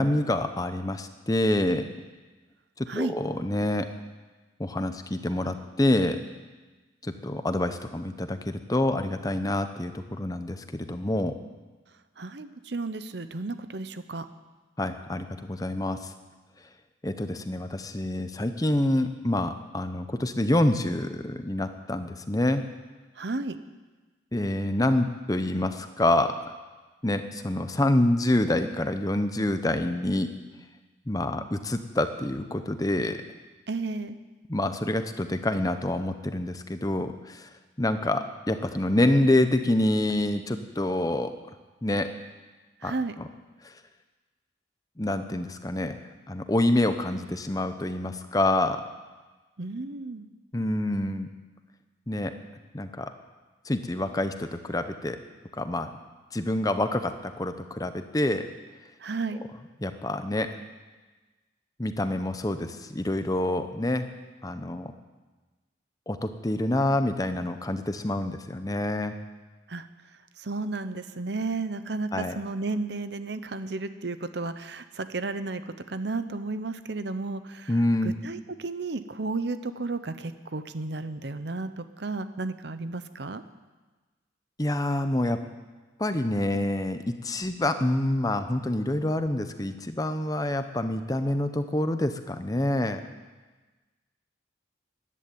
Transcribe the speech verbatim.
みがありまして、ちょっはい。とね、お話聞いてもらって、ちょっとアドバイスとかもいただけるとありがたいなっていうところなんですけれども。はい、もちろんです。どんなことでしょうか？はい、ありがとうございます。えっとですね、私、最近、まあ、あの、今年でよんじゅうになったんですね。はい。で、なんと言いますか、ね、そのさんじゅう代からよんじゅう代に、まあ、移ったっていうことで、ええ。まあ、それがちょっとでかいなとは思ってるんですけど、なんか、やっぱその年齢的にちょっと、ね、あはい。の、なんていうんですかね、あの、負い目を感じてしまうと言いますか、うーん。うーん、ね、なんか、ついつい若い人と比べてとか、まあ、自分が若かった頃と比べて、はい。こう、やっぱね、見た目もそうですし、いろいろね、あの、劣っているなみたいなのを感じてしまうんですよね。あ、そうなんですね。なかなかそのはい。年齢でね、感じるっていうことは避けられないことかなと思いますけれども、うー具体ん。的にこういうところが結構気になるんだよなとか、何かありますか？いや、もうやっぱりね、一番、うーん、まあ、ほんとに色々あるんですけど、一番はやっぱ見た目のところですかね。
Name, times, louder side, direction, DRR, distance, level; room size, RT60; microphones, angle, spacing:
voice 1, 0.0-1.9 2.8-3.9 4.6-6.2 7.0-11.4 14.8-16.1 17.0-22.6 24.3-26.4 27.0-30.3 31.1-33.2 34.5-37.5 37.8-41.3 41.8-42.1 42.8-43.3 43.6-43.7 45.0-46.0 46.3-48.8 50.5-51.3 52.1-52.3 52.7-53.1 53.7-55.2 55.5-55.9 56.3-58.5 59.8-60.5 61.8-64.1 64.4-64.9 66.1-69.2 72.1-72.4 77.7-78.1 84.6-85.4 86.0-93.0, left 1 dB, 20° left, 9 dB, 0.8 m, -27 dB
voice 2, 12.2-14.2 23.2-23.6 33.7-34.2 42.8-43.2 49.6-50.3 59.0-59.4 69.7-69.9 70.4-77.7 78.0-83.4, right 3 dB, 60° right, 11 dB, 0.8 m, -33 dB
14.5 x 11.0 x 8.8 m, 1.3 s
head